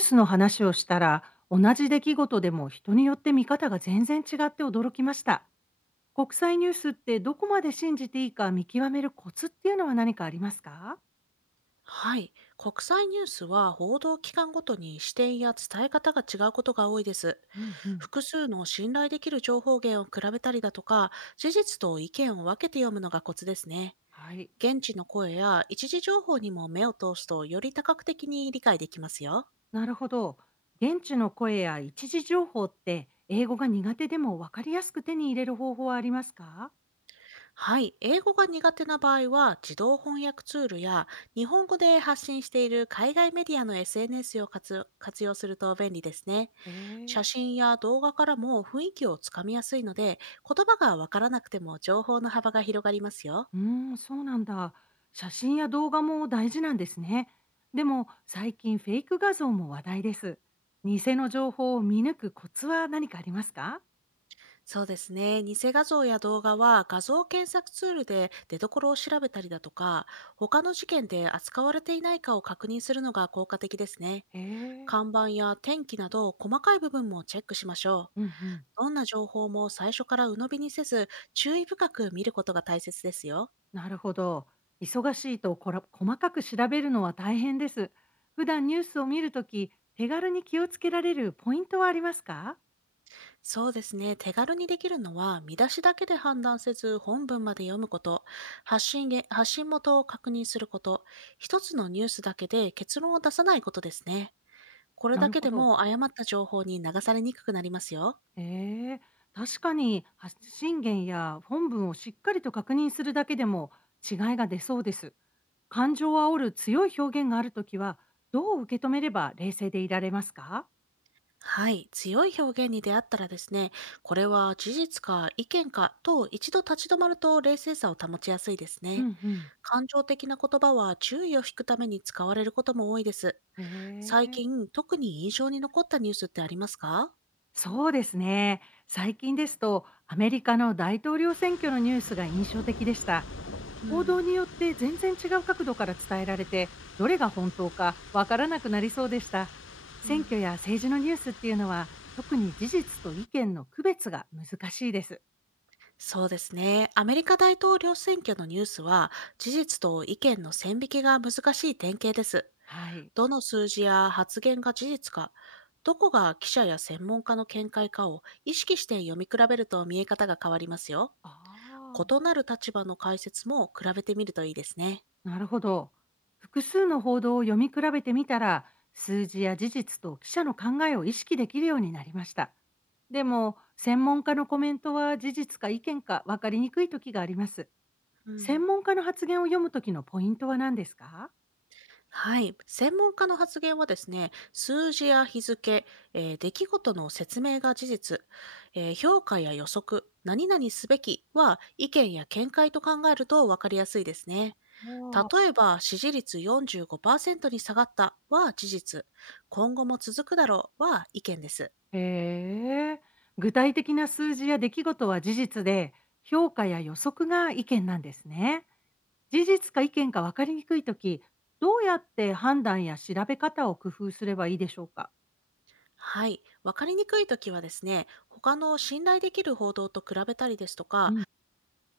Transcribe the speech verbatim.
スの話をしたら、同じ出来事でも人によって見方が全然違って驚きました。国際ニュースってどこまで信じていいか見極めるコツっていうのは何かありますか？はい。国際ニュースは報道機関ごとに視点や伝え方が違うことが多いです。うんうん。複数の信頼できる情報源を比べたりだとか、事実と意見を分けて読むのがコツですね。はい。現地の声や一時情報にも目を通すとより多角的に理解できますよ。なるほど。現地の声や一時情報って英語が苦手でも分かりやすく手に入れる方法はありますか？はい。英語が苦手な場合は、自動翻訳ツールや日本語で発信している海外メディアの エスエヌエス を活活用すると便利ですね。へえ。写真や動画からも雰囲気をつかみやすいので、言葉がわからなくても情報の幅が広がりますよ。うーん、そうなんだ。写真や動画も大事なんですね。でも最近フェイク画像も話題です。偽の情報を見抜くコツは何かありますか？そうですね。偽画像や動画は画像検索ツールで出所を調べたりだとか、他の事件で扱われていないかを確認するのが効果的ですね。へえ。看板や天気など細かい部分もチェックしましょう。うんうん。どんな情報も最初から鵜呑みにせず、注意深く見ることが大切ですよ。なるほど。忙しいとこら細かく調べるのは大変です。普段ニュースを見るとき、手軽に気をつけられるポイントはありますか？そうですね。手軽にできるのは、見出しだけで判断せず本文まで読むこと、発信げ発信元を確認すること、一つのニュースだけで結論を出さないことですね。これだけでなるほど。も誤った情報に流されにくくなりますよ。ええ、確かに発信源や本文をしっかりと確認するだけでも違いが出そうです。感情を煽る強い表現があるときは、どう受け止めれば冷静でいられますか？はい。強い表現に出会ったらですね、これは事実か意見かと一度立ち止まると冷静さを保ちやすいですね。うんうん。感情的な言葉は注意を引くために使われることも多いです。へえ。最近特に印象に残ったニュースってありますか？そうですね。最近ですと、アメリカの大統領選挙のニュースが印象的でした。報道うん。によって全然違う角度から伝えられて、どれが本当かわからなくなりそうでした。選挙や政治のニュースっていうのは、特に事実と意見の区別が難しいです。そうですね。アメリカ大統領選挙のニュースは、事実と意見の線引きが難しい典型です。はい。どの数字や発言が事実か、どこが記者や専門家の見解かを意識して読み比べると見え方が変わりますよ。ああ、異なる立場の解説も比べてみるといいですね。なるほど。複数の報道を読み比べてみたら、数字や事実と記者の考えを意識できるようになりました。でも、専門家のコメントは事実か意見か分かりにくい時があります。うん。専門家の発言を読む時のポイントは何ですか？はい。専門家の発言はですね、数字や日付、えー出来事の説明が事実、えー評価や予測、何々すべきは意見や見解と考えると分かりやすいですね。もう例えば、支持率よんじゅうごパーセントに下がったは事実、今後も続くだろうは意見です。へえ、具体的な数字や出来事は事実で、評価や予測が意見なんですね。事実か意見か分かりにくいとき、どうやって判断や調べ方を工夫すればいいでしょうか？はい。分かりにくいときはですね、他の信頼できる報道と比べたりですとか、うん。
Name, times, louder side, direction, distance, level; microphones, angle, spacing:
voice 1, 0.0-5.4 6.2-9.1 9.4-11.0 17.6-18.1 24.2-24.5 29.7-30.3 30.8-33.0 33.3-36.7 46.7-47.2 53.5-54.7 55.2-57.2 57.7-58.0 58.3-60.4 60.8-62.3 62.6-63.8 74.3-74.9 78.2-78.6 83.7-84.4 84.8-87.9 88.4-89.7 90.0-92.5 105.1-105.6 108.4-109.0 109.4-113.7 114.0-115.0 115.7-117.9 118.3-120.6 129.0-129.5 133.6-134.3 137.6-138.6 138.9-139.8 140.1-143.2 143.9-146.7 147.0-149.5 150.1-151.9 152.3-155.2 162.7-163.1 171.6-172.0 175.2-175.9 176.6-178.6 179.0-182.5 183.1-187.5 188.4-191.3 204.8-205.3 211.9-213.0 213.4-215.9 216.3-218.6 219.3-221.2 221.6-225.1 231.1-231.2, equal, 5° left, 3.9 m, -28 dB
voice 2, 11.9-12.3 12.6-23.9 24.6-29.4 37.3-53.5 64.7-74.2 74.5-78.1 78.3-83.5 93.1-104.3 105.0-108.1 121.4-129.0 129.3-133.3 133.6-137.1 143.8-144.2 150.0-150.2 156.0-162.4 162.7-171.1 171.6-175.0 188.3-188.6 192.1-211.7 226.0-226.4 226.6-231.3, right 3 dB, 75° right, 5.7 m, -27 dB
sound 1, 141.3-153.3, left 3 dB, 80° left, 5.0 m, -44 dB
head